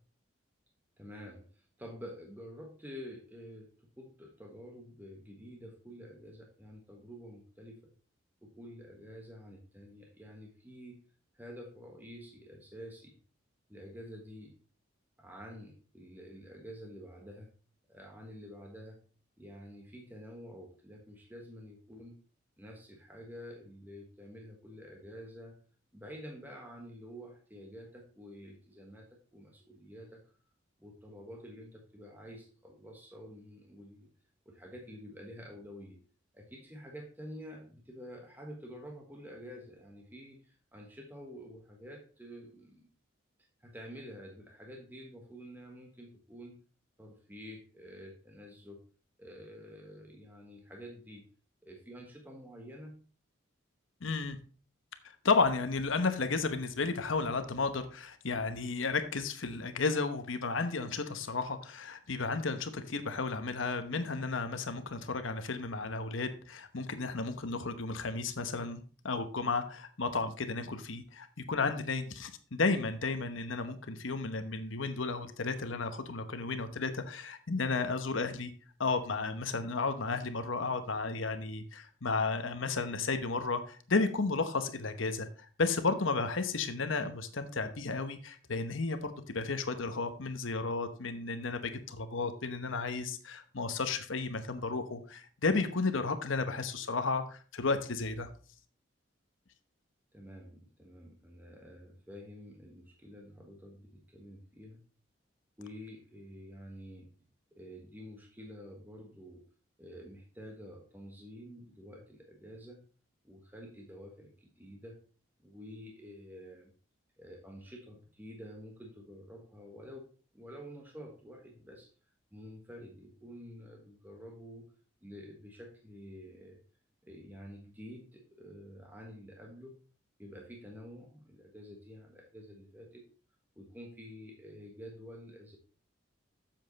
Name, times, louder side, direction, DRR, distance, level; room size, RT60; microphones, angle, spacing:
voice 1, 1.0-7.9 8.4-11.0 11.3-13.2 13.7-14.5 15.2-17.5 17.9-19.0 19.4-22.2 22.6-25.6 25.9-30.2 30.8-34.1 34.4-36.0 36.3-42.9 43.6-46.6 47.0-48.8 49.2-51.3 51.6-53.0 100.1-104.8 105.6-107.1 107.5-109.5 109.8-112.8 113.2-115.0 115.4-116.7 117.2-121.9 122.3-124.7 125.0-126.6 127.0-129.8 130.2-133.1 133.6-135.6, equal, 10° right, 1 dB, 1.3 m, -49 dB
voice 2, 54.0-54.4 55.2-78.5 78.8-85.3 85.6-98.3, left 4 dB, 75° left, 9 dB, 1.0 m, -33 dB
7.7 x 7.3 x 4.0 m, 0.39 s
head